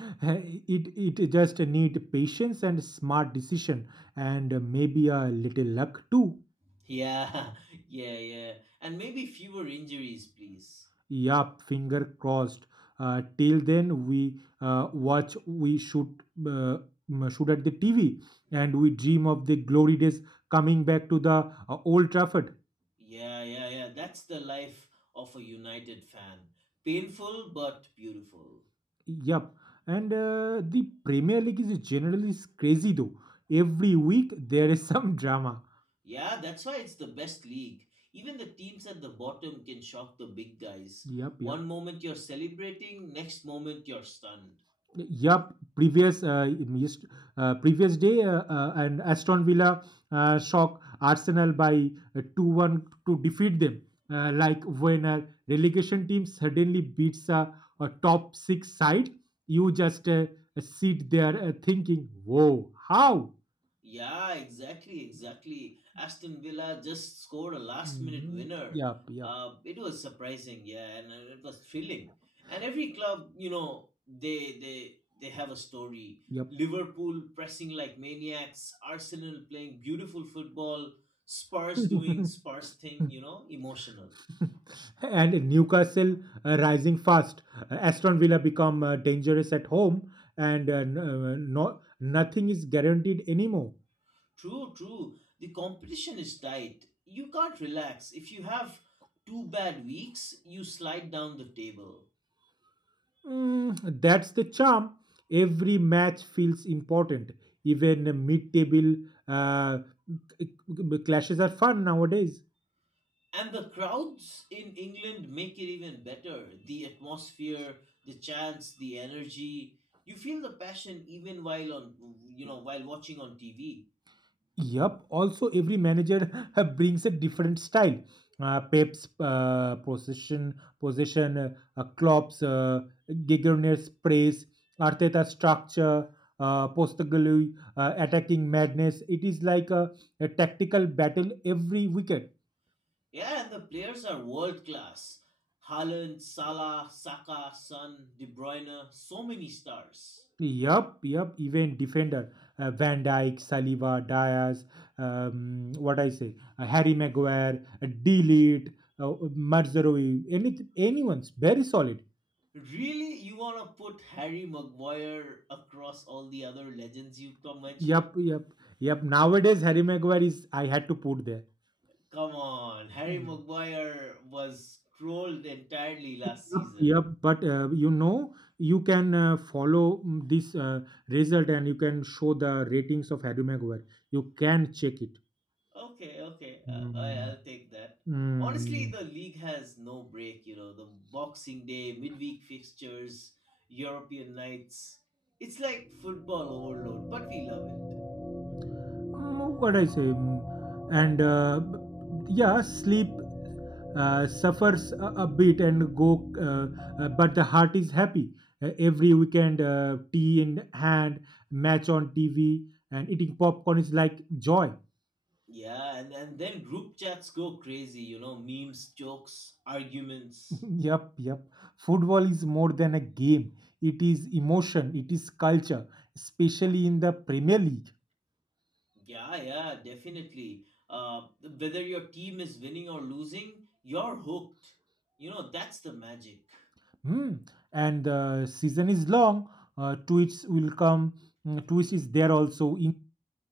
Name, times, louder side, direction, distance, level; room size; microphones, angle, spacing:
voice 1, 0.0-6.4 11.1-12.6 13.0-14.3 14.6-16.1 16.4-16.8 17.1-18.2 18.5-20.2 20.5-22.5 29.1-29.5 29.9-33.1 33.5-35.6 41.1-41.5 44.9-49.8 50.1-53.8 54.1-57.5 57.8-59.2 59.5-63.3 67.9-68.4 68.7-69.3 76.3-76.5 81.8-82.3 83.0-83.1 84.4-90.1 90.4-93.7 103.2-105.0 105.3-107.3 107.6-112.4 124.6-128.0 128.4-130.5 130.8-134.4 134.8-136.1 136.4-139.9 140.2-142.3 150.4-152.3 152.6-156.3 156.6-158.7 159.0-162.0 167.8-168.4 168.8-171.4 173.1-173.2 176.5-178.3 178.6-183.8 184.1-185.1 186.7-187.3 188.1-188.9 199.2-200.4 200.9-201.8 202.1-203.2 203.9-208.3 208.6-211.2 211.5-212.6 212.9-214.7 220.6-223.5 223.8-225.8 226.2-227.8 237.0-237.4 237.7-239.5 239.8-241.1 241.4-242.9, right 2 dB, 30° right, 0.6 m, -26 dB
voice 2, 6.8-10.9 23.0-24.9 25.1-26.5 26.8-28.6 36.0-41.0 41.4-44.5 63.8-68.8 69.2-72.1 72.5-76.1 76.5-80.9 81.3-84.1 94.4-95.1 95.4-96.7 97.1-98.8 99.3-102.0 113.3-117.8 118.0-119.7 120.1-123.8 143.1-145.2 145.6-150.2 162.5-168.1 172.1-176.9 185.7-187.9 188.4-193.3 193.7-195.0 195.4-197.8 215.5-220.6 229.0-234.7 235.2-236.6, right 1 dB, 50° right, 2.8 m, -39 dB
sound 1, 195.7-207.3, left 1 dB, 5° left, 0.9 m, -40 dB
12.0 x 5.3 x 3.5 m
wide cardioid pair, 45°, 14 cm